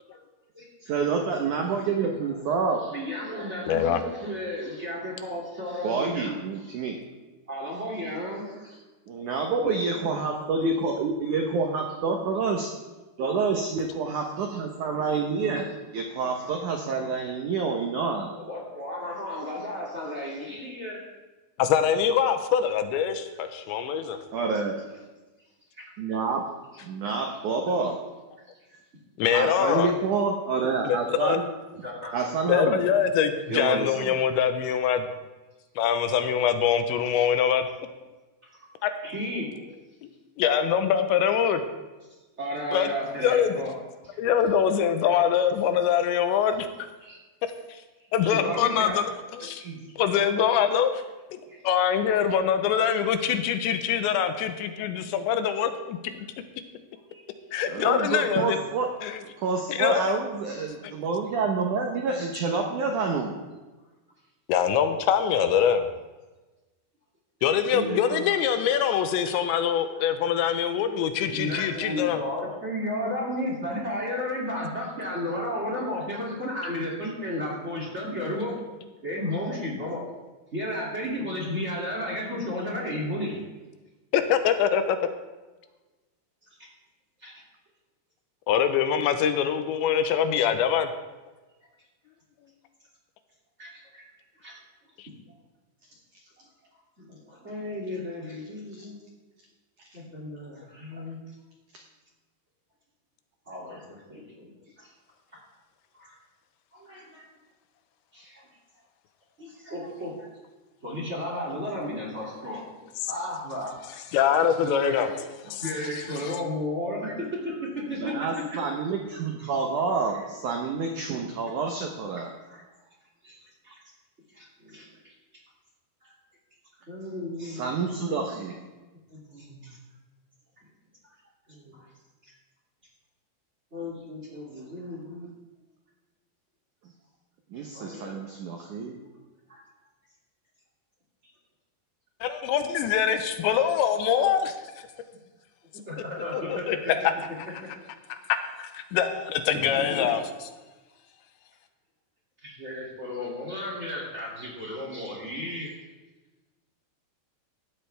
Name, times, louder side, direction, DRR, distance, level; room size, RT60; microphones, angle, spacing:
voice 1, 0.8-2.8 5.8-7.0 9.1-12.7 13.2-18.3 24.3-24.8 26.0-26.4 26.8-28.0 29.3-31.4 32.1-32.9 33.5-34.2 48.8-48.9 49.6-49.9 57.7-58.9 59.2-63.3 67.7-68.4 98.7-98.8 117.9-122.3 127.4-128.6 137.5-139.0, right 4 dB, 85° right, 2 dB, 1.7 m, -28 dB
voice 2, 2.9-6.4 7.5-8.8 18.3-21.0 25.8-25.9 26.7-26.8 31.8-32.2 38.5-38.6 39.0-39.5 42.4-43.7 44.0-44.2 47.0-47.2 48.2-49.0 51.5-51.6 57.1-57.2 60.8-60.9 62.3-62.4 69.1-69.2 71.2-78.5 79.0-80.0 80.5-83.4 86.6-86.7 87.2-87.4 93.6-94.0 94.4-94.6 97.0-99.0 99.9-101.2 103.5-104.9 106.0-106.1 106.7-107.2 108.1-108.4 109.4-110.3 110.8-112.6 113.1-113.7 114.6-115.1 115.6-118.3 120.1-120.2 122.2-122.6 123.2-123.4 123.6-123.8 124.3-125.1 126.0-126.1 126.9-128.6 129.1-129.8 131.5-131.9 132.2-132.3 133.7-135.3 137.7-138.1 139.5-139.6 145.9-146.8 149.7-150.1 152.4-155.8, left 1 dB, 20° right, -3 dB, 2.0 m, -34 dB
voice 3, 3.7-4.0 21.6-24.2 29.2-29.9 30.9-31.4 32.5-35.1 35.8-37.7 38.8-38.9 40.0-40.1 40.4-41.6 42.7-42.9 43.2-43.6 44.2-46.7 48.1-49.6 50.0-50.9 51.3-51.4 51.6-56.3 57.5-58.6 59.0-59.2 59.7-60.1 64.5-65.9 67.4-72.2 84.1-85.0 88.5-90.9 95.0-95.1 113.0-113.1 114.1-115.1 115.5-115.6 116.2-116.4 142.2-144.5 146.3-146.8 148.6-150.2, left 8 dB, 90° left, 8 dB, 3.1 m, -24 dB
16.5 x 12.0 x 3.5 m, 1.2 s
omnidirectional pair, 5.2 m